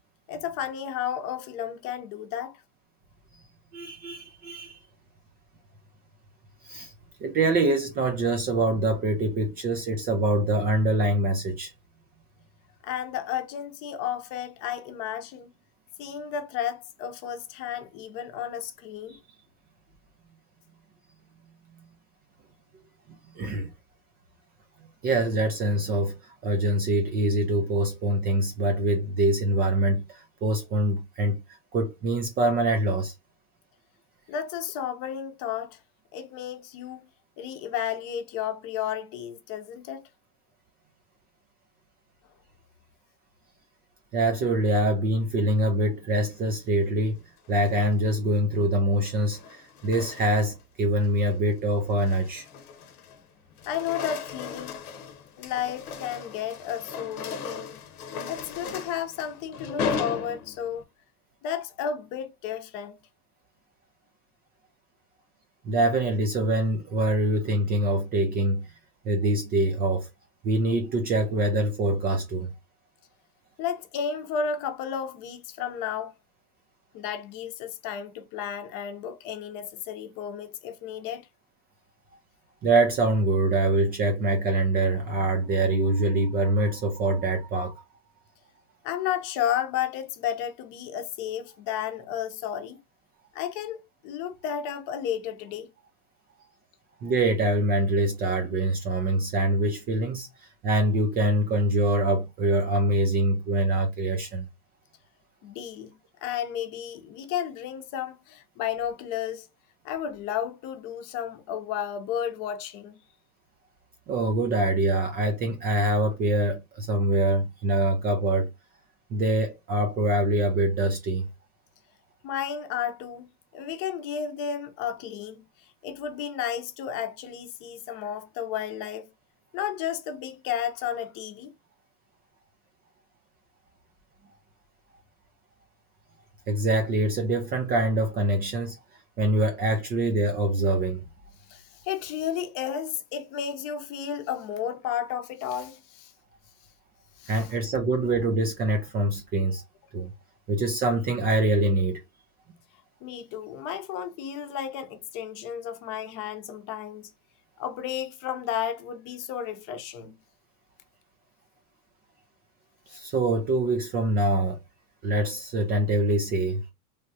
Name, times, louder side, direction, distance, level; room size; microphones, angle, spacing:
voice 1, 0.3-2.6 12.8-15.5 16.0-19.2 34.3-35.8 36.1-37.1 37.4-40.0 53.7-54.8 55.4-57.8 58.3-60.8 61.4-63.0 73.6-76.1 76.9-81.2 88.8-92.8 93.3-95.7 105.4-106.0 106.2-109.5 109.8-113.0 122.2-123.3 123.5-129.1 129.5-131.5 141.5-146.1 147.2-147.5 153.0-157.1 157.6-160.1 162.9-163.0, left 9 dB, 45° left, 0.7 m, -32 dB
voice 2, 3.7-4.8 6.6-6.9 7.2-11.7 19.1-19.2 23.4-23.7 25.0-31.4 31.7-33.1 44.1-47.2 47.5-52.5 65.6-68.7 69.0-70.1 70.4-72.5 82.6-87.8 97.0-104.4 114.1-118.5 119.1-121.3 136.5-141.0 147.3-149.6 149.9-150.1 150.5-152.0 162.9-164.6 165.0-166.7, right 1 dB, 25° right, 0.3 m, -24 dB
sound 1, 47.5-47.9 49.1-50.6 51.0-51.3 51.8-53.2 53.5-60.8, left 5 dB, 85° left, 0.8 m, -36 dB
3.2 x 2.3 x 2.6 m
supercardioid pair, 115°, 44 cm